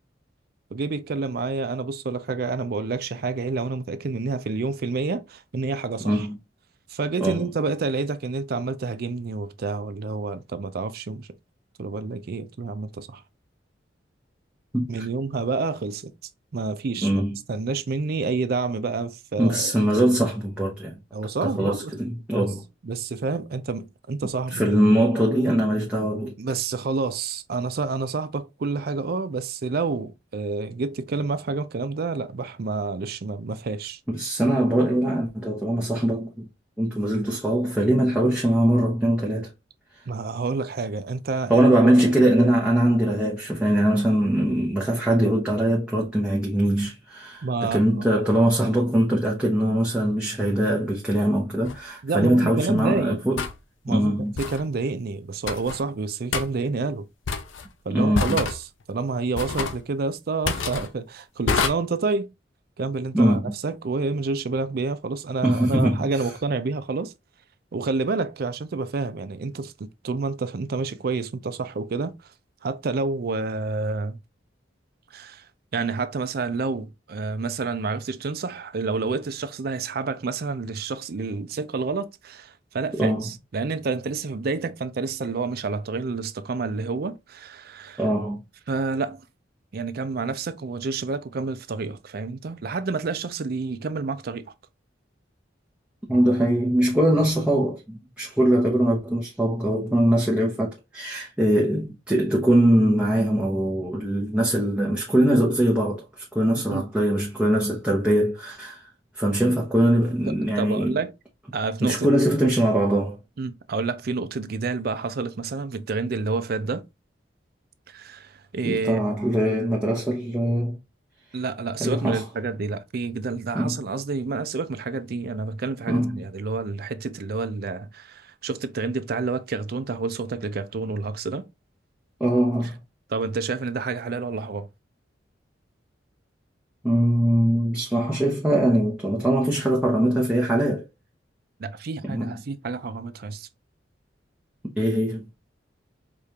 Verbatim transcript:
فجه بيتكلم معايا، انا بص اقول لك حاجه، انا ما بقولكش حاجه الا وانا متاكد منها في اليوم في الميه ان هي حاجه صح. مم. فجيت ان اه. انت بقيت لقيتك ان انت عمال تهاجمني وبتاع، واللي هو طب ما تعرفش ومش، قلت له بقول لك ايه، قلت له يا عم انت صح. من يومها بقى خلصت، ما فيش، ما مم. تستناش مني اي دعم بقى في. بس ما زال صاحبك برضه يعني، او انت صعب خلاص برضه. كده. اه. بس بس فاهم انت، انت في صاحبي. النقطة دي أنا ماليش دعوة بيه. بس خلاص انا صا... انا صاحبك كل حاجه، اه بس لو آه، جيت تتكلم معاه في حاجه من الكلام ده، لا بح معلش ما ما فيهاش. بس أنا برأيي لا، أنت طالما صاحبك وأنتوا ما زلتوا صحاب، فليه ما تحاولش معاه مرة اتنين وتلاتة؟ ما هقول لك حاجه، انت هو أنا انت ما بعملش كده إن أنا أنا عندي رهاب، شوف يعني، أنا مثلا بخاف حد يرد عليا برد ما يعجبنيش. لكن ما أنت طالما صاحبك وأنت متأكد إن هو مثلا مش هيضايقك بالكلام أو كده، لا، فليه ما ما في تحاولش كلام معاه ضايق. فوق؟ ما في مم. في كلام ضايقني، بس هو هو صاحبي، بس في كلام ضايقني قاله. فاللي هو مم. خلاص طالما هي وصلت لكده يا اسطى، فكل سنه وانت طيب، كمل انت مع مم. نفسك وما تشغلش بالك بيها. خلاص انا انا حاجه انا مقتنع بيها خلاص. وخلي بالك عشان تبقى فاهم، يعني انت طول ما انت انت ماشي كويس وانت صح وكده، حتى لو آه، يعني حتى مثلا لو آه، مثلا ما عرفتش تنصح، لو لقيت الشخص ده هيسحبك مثلا للشخص للسكه الغلط، فلا اه. فاكس، لان انت انت لسه في بدايتك، فانت لسه اللي هو مش على طريق الاستقامه اللي هو. اه. فلا، يعني كمل مع نفسك وما تشغلش بالك وكمل في طريقك، فاهم انت، لحد ما تلاقي الشخص اللي يكمل معاك طريقك. ده حقيقي، مش كل الناس صحابك، مش كل اعتبرهم هيكونوا صحابك أو يكونوا الناس اللي ينفع إيه، ت- تكون معاهم، أو الناس اللي مش كلنا زي زي بعض، مش كل الناس العقلية، مش كل الناس التربية، فمش هينفع كلنا طب اقول يعني. لك آه، في مش كل نقطة. الناس بتمشي مع بعضها. مم. اقول لك في نقطة جدال بقى حصلت مثلا في الترند اللي هو فات ده. إيه. بتاع المدرسة اللي لا لا، اللي سيبك من حصل. الحاجات دي، لا في جدال ده حصل، مم. قصدي ما سيبك من الحاجات دي، انا بتكلم في حاجة تانية، مم. يعني اللي هو حتة اللي هو ال- شفت الترند بتاع اللي هو الكرتون، تحويل صوتك لكرتون والهجص ده. اه حصل. طب انت شايف ان ده حاجة حلال ولا حرام؟ مم، بصراحة شايفها يعني طالما مفيش حاجة حرمتها فهي حلال. لا، في حاجة، يعني في حاجة حرمتها يا اسطى. ايه هي؟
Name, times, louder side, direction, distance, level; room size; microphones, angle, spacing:
voice 1, 0.7-6.3 6.9-11.3 11.8-13.2 14.9-16.1 16.5-19.8 21.1-21.9 22.8-24.6 26.4-34.0 40.1-41.6 47.4-48.1 52.0-53.2 53.8-57.1 57.9-62.3 62.8-67.1 67.7-72.1 72.6-74.2 75.1-75.4 75.7-88.0 88.7-89.2 89.7-94.4 106.5-106.8 110.3-111.1 111.5-112.1 113.4-116.8 117.9-119.0 121.3-131.4 133.1-134.7 141.6-143.5, right 4 dB, 55° right, 0.4 m, -29 dB
voice 2, 6.0-6.4 7.2-7.5 14.7-15.0 17.0-17.4 19.4-20.9 21.4-22.6 24.5-26.3 34.1-36.3 36.8-39.5 41.5-53.4 53.9-54.3 57.9-58.4 63.1-63.5 65.4-66.1 83.0-83.3 88.0-88.4 96.1-108.8 109.2-111.0 111.8-113.2 118.6-120.8 121.8-122.2 123.5-123.8 125.9-126.2 132.2-132.8 136.8-140.8 142.1-142.4 144.8-145.3, right 1 dB, 5° right, 0.8 m, -22 dB
sound 1, 51.7-51.8 53.4-53.6 54.4-54.6 55.5-55.8 56.3-56.5 57.3-57.7 58.1-58.6 59.4-59.8 60.5-60.9 61.5-61.7, left 5 dB, 90° left, 0.6 m, -27 dB
4.9 x 2.4 x 2.8 m
head